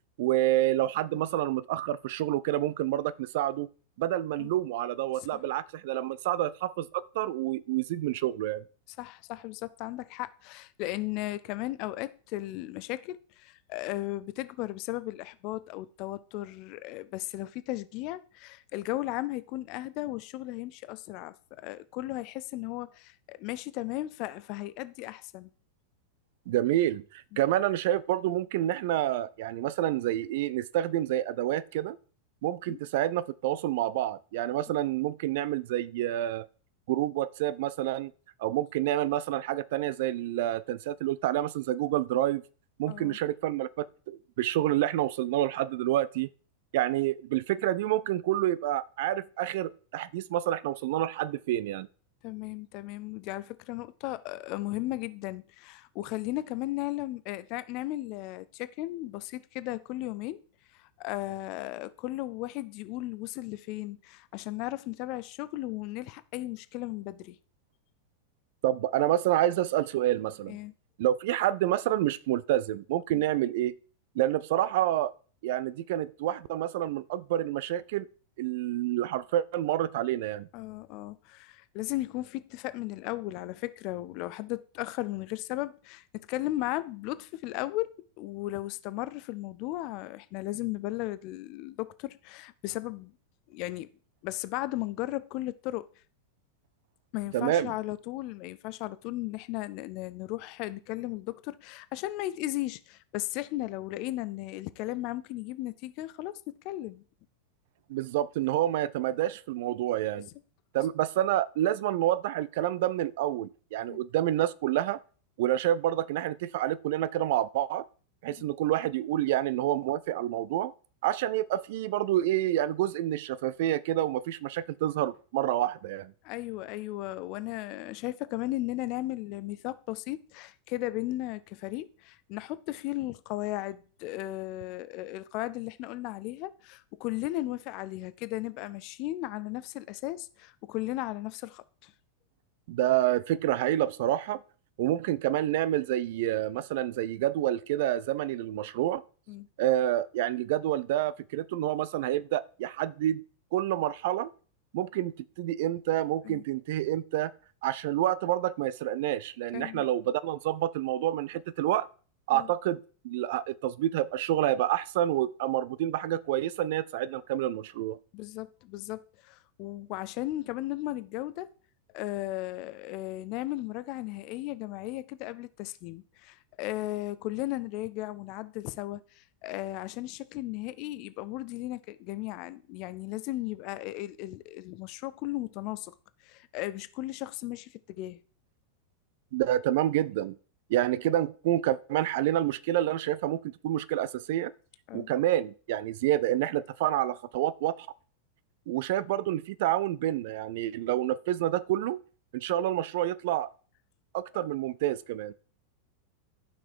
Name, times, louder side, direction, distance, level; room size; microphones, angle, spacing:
voice 1, 0.2-3.7 4.0-8.6 26.5-32.0 32.4-36.5 36.9-38.1 38.4-42.4 42.8-46.3 46.7-51.9 68.6-70.6 71.0-73.7 74.1-75.1 75.4-78.1 78.4-80.5 97.3-97.7 107.9-110.3 110.7-115.0 115.4-117.9 118.2-120.7 121.0-126.1 142.7-144.4 144.8-149.0 149.6-153.2 153.5-154.3 154.7-157.3 157.6-161.9 162.3-168.0 189.3-190.4 190.7-194.5 194.9-197.9 198.7-202.0 202.3-203.5 204.1-205.3, right 13 dB, 50° right, 0.5 m, -28 dB
voice 2, 9.0-25.5 27.3-27.4 32.7-32.8 42.9-43.2 52.2-60.4 60.7-67.4 70.5-70.7 73.1-73.2 80.5-93.1 93.5-93.9 94.2-95.9 97.1-107.0 113.9-114.0 118.4-118.5 126.2-141.9 149.3-149.5 156.3-156.4 159.5-159.8 162.3-162.5 168.1-171.5 171.9-185.9 186.2-188.2 194.9-195.1 204.3-204.4, left 17 dB, 45° left, 0.7 m, -36 dB
12.0 x 5.7 x 4.7 m
figure-of-eight pair, 90°, 0 cm